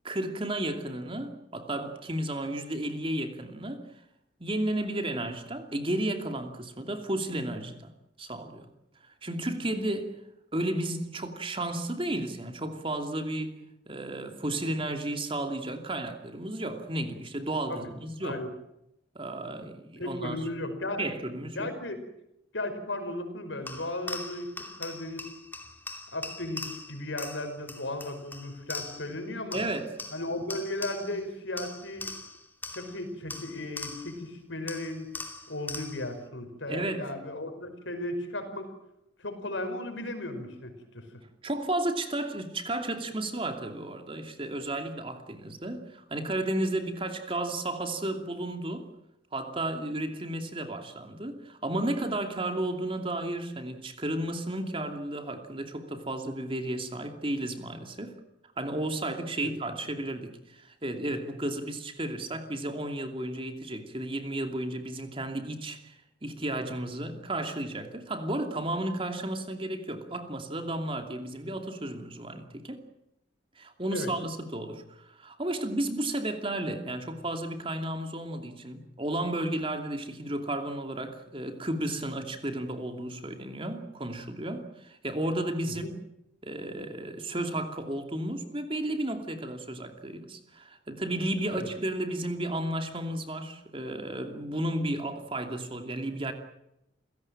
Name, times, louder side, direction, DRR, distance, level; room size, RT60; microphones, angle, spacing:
voice 1, 0.0-3.9 4.4-7.9 8.2-8.7 9.0-10.2 10.5-13.6 13.9-18.4 19.1-20.4 21.0-21.7 29.5-29.9 36.7-37.1 41.4-48.9 49.3-58.2 58.6-72.8 73.6-85.8 86.4-96.3, right 1 dB, 30° right, 6 dB, 2.7 m, -33 dB
voice 2, 20.0-21.0 21.6-22.0 22.5-24.5 24.7-25.2 26.1-29.6 30.1-32.1 32.7-35.1 35.5-38.7 39.2-41.1 59.4-59.5 73.9-74.1 85.6-85.9 91.5-91.7, left 1 dB, 75° left, 8 dB, 5.2 m, -35 dB
sound 1, 23.7-29.2 29.5-31.2 31.6-34.3 34.7-36.2, left 3 dB, 10° left, 2.6 m, -41 dB
28.0 x 17.5 x 8.8 m, 0.84 s
head